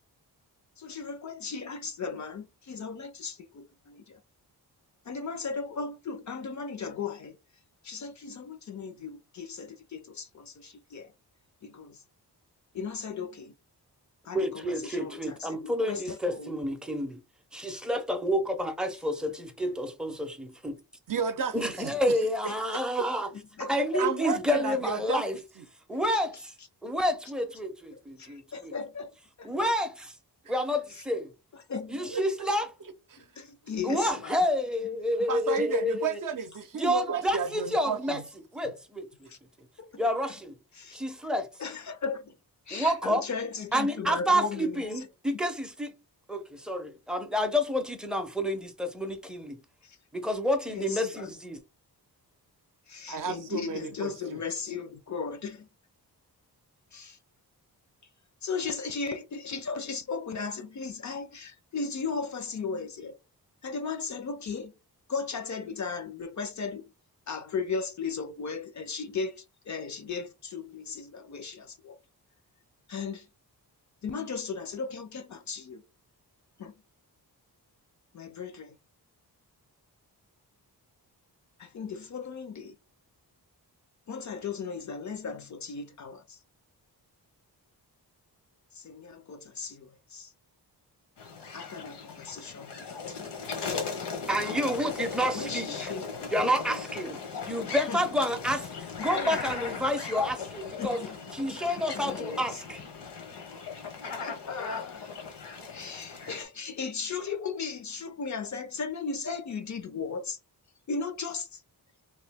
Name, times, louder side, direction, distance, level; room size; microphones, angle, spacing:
voice 1, 0.8-4.2 5.0-7.4 7.8-11.1 11.6-12.0 12.7-13.5 14.2-16.5 18.9-19.0 22.5-22.6 23.3-24.6 27.9-29.5 30.9-31.0 31.5-32.1 33.2-34.4 34.9-35.0 38.6-38.7 39.3-39.4 39.8-40.0 40.7-41.0 41.6-42.4 42.7-45.1 45.3-45.4 49.8-50.0 50.7-51.3 52.9-55.7 56.9-57.2 58.4-63.2 63.6-64.8 65.1-66.9 67.3-72.0 72.9-73.3 74.0-75.8 76.6-76.8 78.1-78.8 81.6-82.8 84.1-86.4 88.7-90.3 91.5-93.3 95.3-96.9 97.6-98.1 99.0-99.5 100.8-102.6 104.2-105.1 105.4-110.4 110.9-111.6, left 5 dB, 45° left, 0.5 m, -37 dB
voice 2, 14.3-17.2 17.5-20.8 21.5-23.3 23.6-25.4 25.9-26.5 26.8-28.7 29.5-30.1 30.5-31.3 31.9-32.7 33.8-36.2 36.7-38.2 38.5-39.3 40.0-40.6 40.9-41.5 42.7-43.2 43.7-45.9 46.3-49.6 50.1-51.6 94.3-95.9 96.3-97.2 97.5-101.0 101.4-102.8, equal, ahead, 0.5 m, -29 dB
voice 3, 21.1-22.2 23.0-23.1 24.0-25.2 25.6-25.7 32.1-32.5 35.3-38.2 53.1-54.4, right 5 dB, 55° right, 0.5 m, -32 dB
sound 1, 91.2-106.4, left 5 dB, 80° left, 1.0 m, -38 dB
3.0 x 2.6 x 3.4 m
wide cardioid pair, 150°, 40 cm